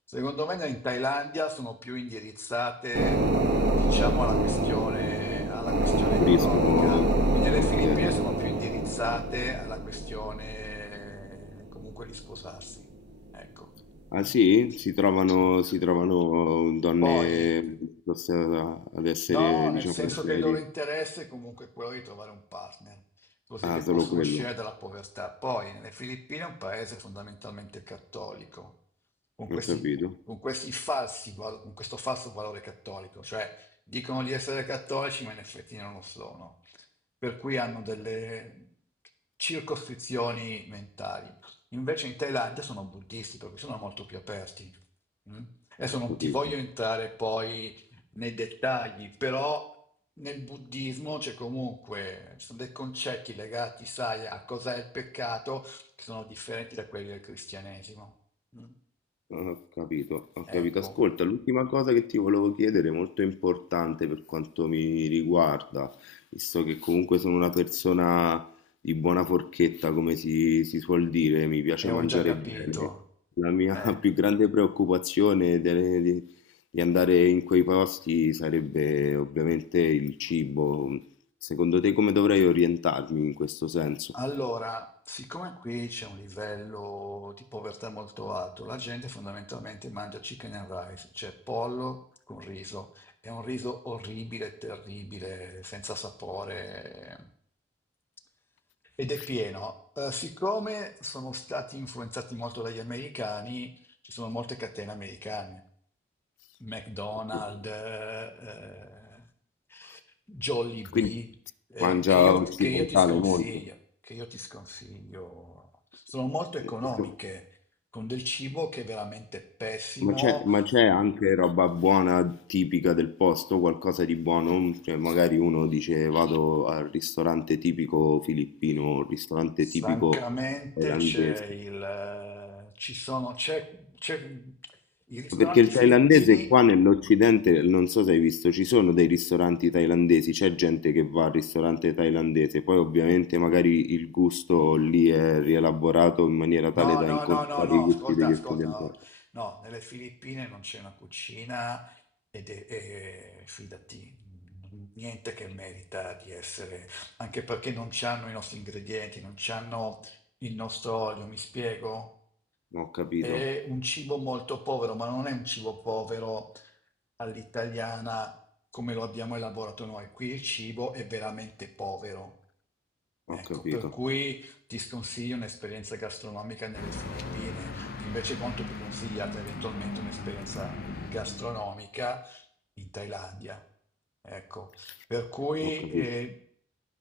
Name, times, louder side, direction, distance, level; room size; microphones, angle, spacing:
voice 1, 0.1-3.2 3.8-7.0 7.3-12.8 13.3-13.7 14.2-14.3 15.4-15.5 17.0-17.5 19.3-23.0 23.5-28.7 29.4-29.8 30.3-36.8 37.2-38.6 39.4-44.7 45.3-45.5 45.8-47.7 48.2-49.7 50.2-58.1 58.5-58.7 60.5-61.0 71.8-73.0 73.7-74.0 84.1-92.0 92.3-97.3 99.0-103.7 104.0-105.6 106.6-109.2 109.7-110.0 110.3-111.3 111.7-113.7 114.0-115.6 115.9-117.4 117.9-120.6 128.7-128.8 129.6-134.5 135.1-136.5 146.8-152.0 152.3-162.1 163.2-166.7 167.2-168.3 168.7-172.3 173.3-180.8 181.1-182.5 182.8-183.6 184.2-186.3, left 1 dB, 15° left, 0.7 m, -35 dB
sound 1, 2.9-12.9 13.3-13.4, right 1 dB, 65° right, 1.3 m, -26 dB
voice 2, 6.2-7.1 7.5-8.1 14.1-20.6 23.6-24.5 29.5-30.2 46.2-46.3 59.3-68.5 68.8-72.9 73.4-76.2 76.7-81.0 81.5-84.1 107.3-107.4 111.0-111.1 111.8-113.5 117.0-117.1 120.0-130.2 130.8-131.3 135.3-148.9 162.7-163.4 173.3-173.8 185.6-186.0, left 7 dB, 80° left, 0.3 m, -24 dB
sound 2, 176.7-181.7, left 3 dB, 55° left, 0.7 m, -38 dB
11.0 x 5.4 x 5.8 m
head